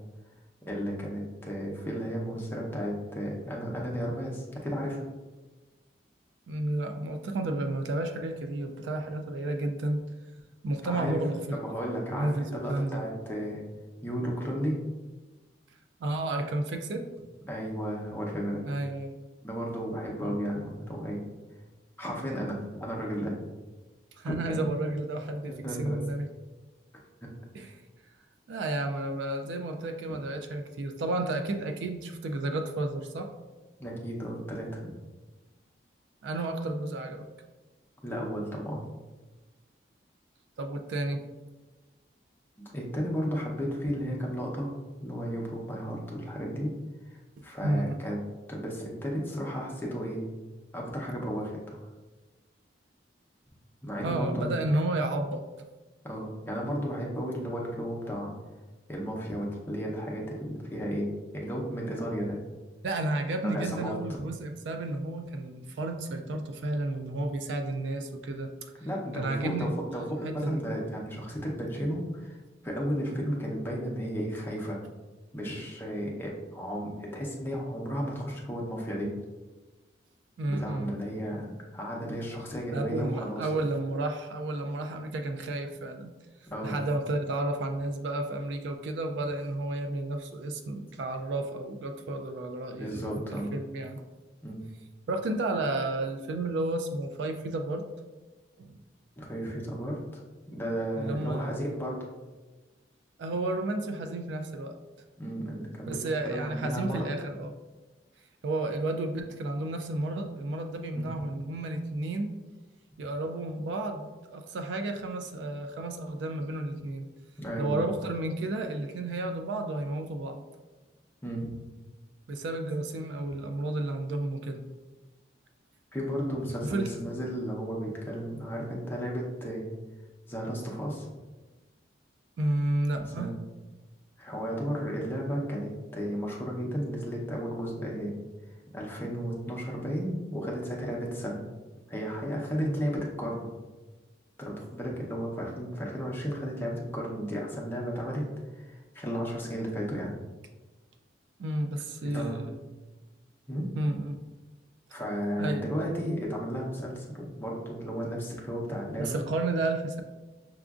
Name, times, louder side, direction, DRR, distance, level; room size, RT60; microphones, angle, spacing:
voice 1, 0.7-5.0 10.8-11.2 11.5-13.6 14.0-14.8 17.5-18.6 19.4-21.2 22.0-23.3 24.2-24.7 25.5-26.0 33.8-34.9 38.0-38.8 42.6-44.7 45.0-46.7 47.1-47.2 47.4-48.2 48.5-50.2 50.7-51.9 53.8-54.6 56.0-58.3 58.9-62.4 63.4-64.2 68.9-72.4 72.6-74.8 75.3-79.1 80.5-83.5 86.5-86.8 92.7-93.5 94.4-94.6 99.2-100.2 100.5-102.1 105.2-107.1 110.9-111.1 117.4-117.8 121.2-121.5 125.9-129.7 130.3-131.1 133.2-133.3 134.2-138.2 138.7-141.4 141.9-143.5 144.4-148.3 148.5-150.2 152.0-152.6 153.5-153.7 154.9-159.2, equal, 10° left, -3 dB, 0.6 m, -34 dB
voice 2, 6.5-10.0 10.6-11.7 12.1-13.0 16.0-17.0 18.6-19.1 20.2-20.4 24.2-26.3 27.5-27.7 28.5-33.3 36.2-37.2 40.6-41.2 47.6-47.9 54.0-55.4 62.8-68.5 69.1-70.6 80.4-80.9 82.7-86.1 86.6-94.0 95.1-97.8 98.6-98.7 100.9-101.5 103.2-104.7 105.9-107.5 108.4-112.3 113.0-117.1 117.6-120.4 122.3-124.6 126.6-126.9 132.4-133.3 142.6-142.8 151.4-152.5 153.8-154.2 155.4-155.7 159.0-160.0, right 2 dB, 75° right, 6 dB, 0.3 m, -32 dB
5.9 x 2.4 x 2.3 m, 1.2 s
head